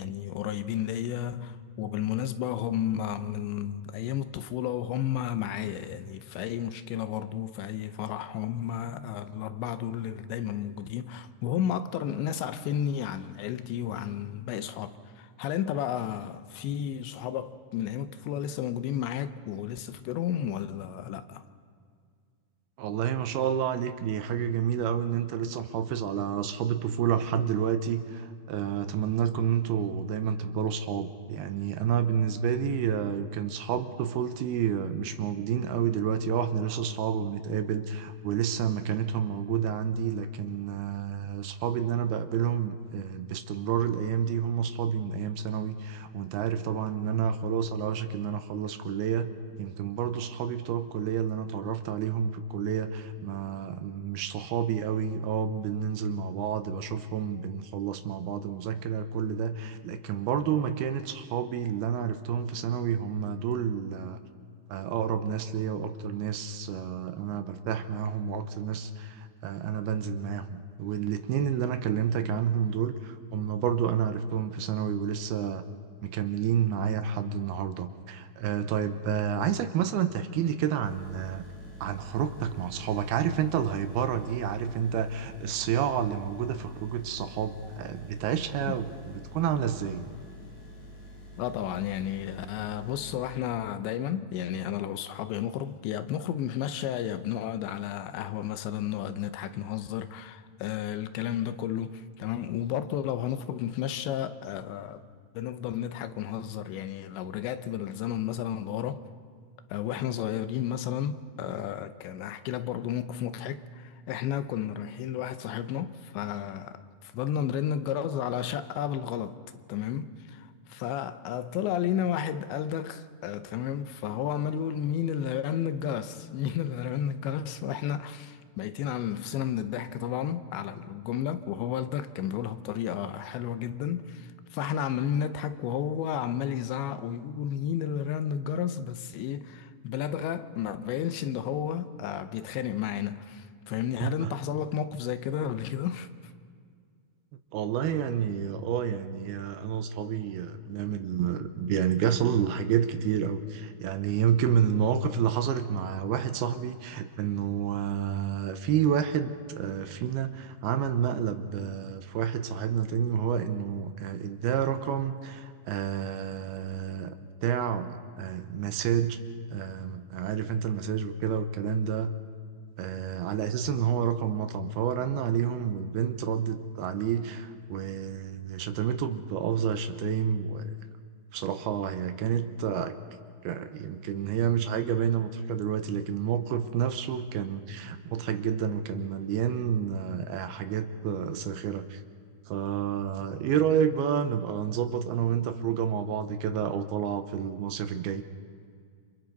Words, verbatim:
يعني قريبين ليا. وبالمناسبة هم من أيام الطفولة وهم معايا، يعني في أي مشكلة برضو في أي فرح هم آه، الأربعة دول اللي دايما موجودين. وهم أكتر ناس عارفيني عن عيلتي وعن باقي صحابي. هل أنت بقى في صحابك من أيام الطفولة لسه موجودين معاك ولسه فاكرهم ولا لأ؟ والله ما شاء الله عليك، دي حاجة جميلة أوي إن أنت لسه محافظ على أصحاب الطفولة لحد دلوقتي. آه، أتمنى لكم إن أنتوا دايما تفضلوا صحاب. يعني أنا بالنسبة لي آه، يمكن صحاب طفولتي آه، مش موجودين أوي دلوقتي. أه إحنا لسه صحاب وبنتقابل ولسه مكانتهم موجودة عندي، لكن آه، صحابي اللي أنا بقابلهم آه، باستمرار الأيام دي هم صحابي من أيام ثانوي. وأنت عارف طبعا إن أنا خلاص على وشك إن أنا أخلص كلية. يمكن برضو صحابي بتوع الكلية اللي أنا اتعرفت عليهم في الكلية ما مش صحابي قوي. اه بننزل مع بعض، بشوفهم، بنخلص مع بعض مذاكرة كل ده. لكن برضو مكانة صحابي اللي أنا عرفتهم في ثانوي هم دول آه، أقرب ناس ليا وأكتر ناس آه، أنا برتاح معاهم وأكتر ناس آه، أنا بنزل معاهم. والاتنين اللي أنا كلمتك عنهم دول هم برضو أنا عرفتهم في ثانوي ولسه مكملين معايا لحد النهاردة. آه طيب، آه عايزك مثلا تحكي لي كده عن آه عن خروجتك مع صحابك. عارف انت الهيبرة دي، عارف انت الصياعة اللي موجودة في خروجة الصحاب، آه بتعيشها وبتكون عاملة ازاي؟ اه طبعا يعني آه بص، هو احنا دايما يعني انا لو صحابي نخرج، يا بنخرج نتمشى يا بنقعد على قهوة مثلا نقعد نضحك نهزر. آه الكلام ده كله تمام. وبرضه لو هنخرج نتمشى آه بنفضل نضحك ونهزر. يعني لو رجعت بالزمن مثلا لورا آه، واحنا صغيرين مثلا آه، كان احكي لك برضو موقف مضحك. احنا كنا رايحين لواحد صاحبنا، ففضلنا نرن الجرس على شقة بالغلط تمام. فطلع علينا واحد ألدغ آه، تمام. فهو عمال يقول مين اللي رن الجرس مين اللي رن الجرس، واحنا ميتين على نفسنا من الضحك طبعا على الجملة. وهو ألدغ كان بيقولها بطريقة حلوة جدا. فاحنا عمالين نضحك وهو عمال يزعق ويقول مين اللي رن الجرس، بس ايه، بلدغة ما تبينش ان هو آه، بيتخانق معانا. فاهمني؟ هل انت حصل لك موقف زي كده قبل كده؟ والله يعني اه يعني انا واصحابي بنعمل، يعني بيحصل حاجات كتير قوي. يعني يمكن من المواقف اللي حصلت مع واحد صاحبي انه آه، في واحد آه، فينا عمل مقلب آه، في واحد صاحبنا تاني، وهو انه آه، اداه رقم آه، بتاع آه، مساج. آه، عارف انت المساج وكده والكلام ده، آه على اساس ان هو رقم مطعم. فهو رن عليهم والبنت ردت عليه وشتمته بأفظع الشتايم. وبصراحة هي كانت آه، ك- يمكن هي مش حاجة باينة مضحكة دلوقتي، لكن الموقف نفسه كان مضحك جدا وكان مليان آه، حاجات آه، ساخرة. فا ايه رأيك بقى نبقى نظبط انا وانت خروجه مع بعض كده او طلعة في المصيف الجاي؟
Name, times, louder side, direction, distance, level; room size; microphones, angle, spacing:
voice 1, 0.0-21.4 88.7-88.8 91.4-105.1 105.3-109.0 109.7-119.4 119.7-146.3, left 10 dB, 90° left, 3.1 m, -32 dB
voice 2, 22.8-49.3 49.6-64.2 64.7-75.6 76.0-81.4 81.8-90.1 144.0-144.3 147.5-167.2 167.4-169.2 169.5-172.2 172.8-180.7 181.3-182.9 183.4-192.0 192.5-198.2, right 8 dB, 75° right, 2.6 m, -29 dB
sound 1, 80.8-93.3, equal, 45° left, 5.5 m, -47 dB
29.5 x 27.0 x 4.0 m
omnidirectional pair, 5.0 m